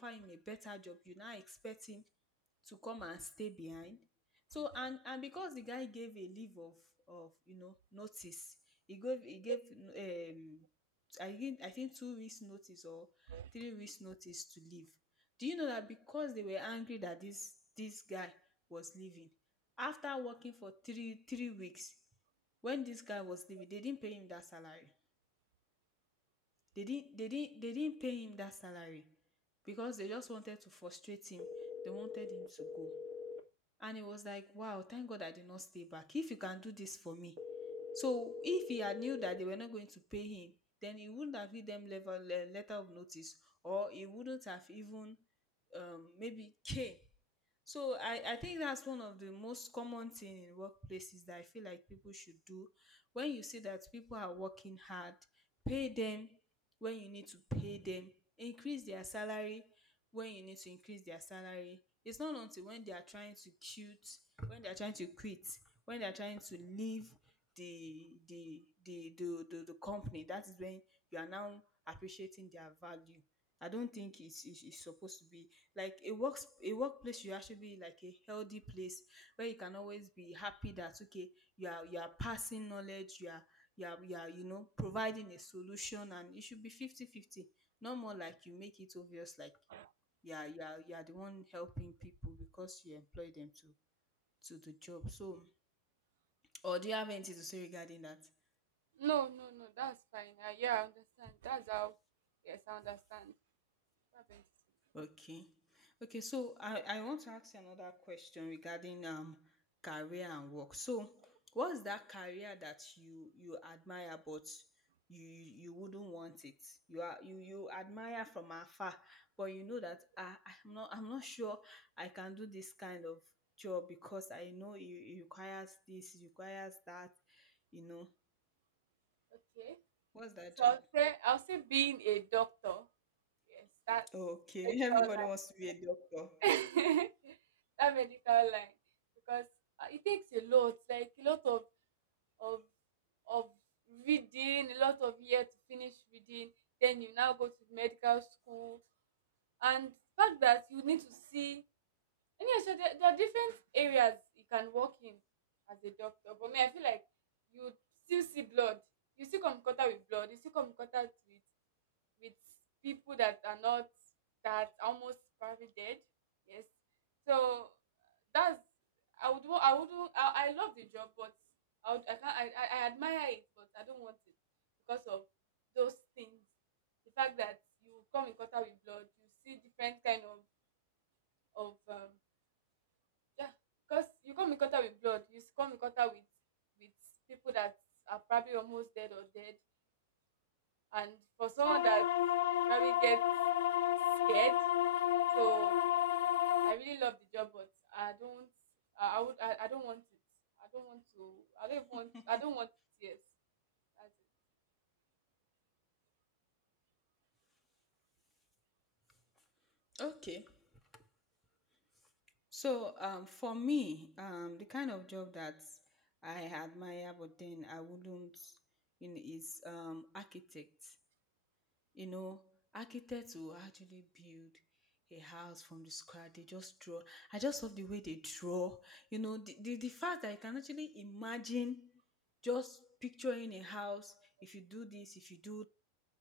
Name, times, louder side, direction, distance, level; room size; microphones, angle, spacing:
voice 1, 0.0-2.0 2.6-4.1 4.5-6.8 7.1-8.5 8.9-10.7 11.1-14.9 15.4-18.4 18.7-19.3 19.8-21.9 22.6-24.9 26.8-29.1 29.6-31.5 31.8-33.0 33.8-37.4 37.9-40.6 40.8-45.2 45.7-47.1 47.7-55.2 55.7-56.4 56.8-58.1 58.4-59.7 60.1-61.8 62.0-65.6 65.9-67.2 67.6-70.8 71.1-73.2 73.6-87.5 87.8-89.6 90.2-93.7 94.4-95.5 96.6-98.3 104.9-109.5 109.8-114.6 115.1-123.2 123.6-128.1 130.1-130.7 134.1-136.4 201.9-202.3 209.9-210.6 210.9-211.0 212.5-215.7 216.2-218.6 219.0-220.9 221.9-224.6 225.1-231.9 232.4-235.7, left 2 dB, ahead, 0.7 m, -44 dB
sound 1, 31.4-33.4 37.4-39.4, left 5 dB, 40° right, 1.9 m, -44 dB
voice 2, 99.0-100.9 101.2-101.9 102.5-103.3 104.3-104.4 129.6-129.8 130.6-132.8 133.5-134.1 134.6-135.3 136.4-137.4 137.8-138.7 139.3-139.5 139.8-141.6 142.4-142.6 143.3-143.5 143.9-145.9 146.3-146.5 146.8-148.8 149.6-151.6 152.4-154.2 154.5-155.2 155.7-157.0 157.5-157.7 158.1-158.8 159.2-161.1 162.2-162.3 162.8-163.9 164.4-165.1 165.4-166.0 166.5-166.6 167.3-167.7 168.3-168.6 169.2-171.3 171.8-173.4 173.7-174.1 174.9-175.2 175.8-176.3 177.2-177.6 177.9-179.1 179.5-180.4 181.6-182.1 183.4-183.5 183.9-186.2 187.5-187.7 188.1-189.5 190.9-192.1 192.7-193.2 194.3-194.6 195.4-195.8 196.6-197.7 197.9-198.5 199.0-200.0 200.7-202.7 203.0-203.2 204.0-204.1, right 11 dB, 65° right, 0.5 m, -35 dB
sound 2, 191.7-196.7, left 13 dB, 65° left, 0.4 m, -31 dB
7.3 x 3.6 x 6.1 m
supercardioid pair, 170°, 0 cm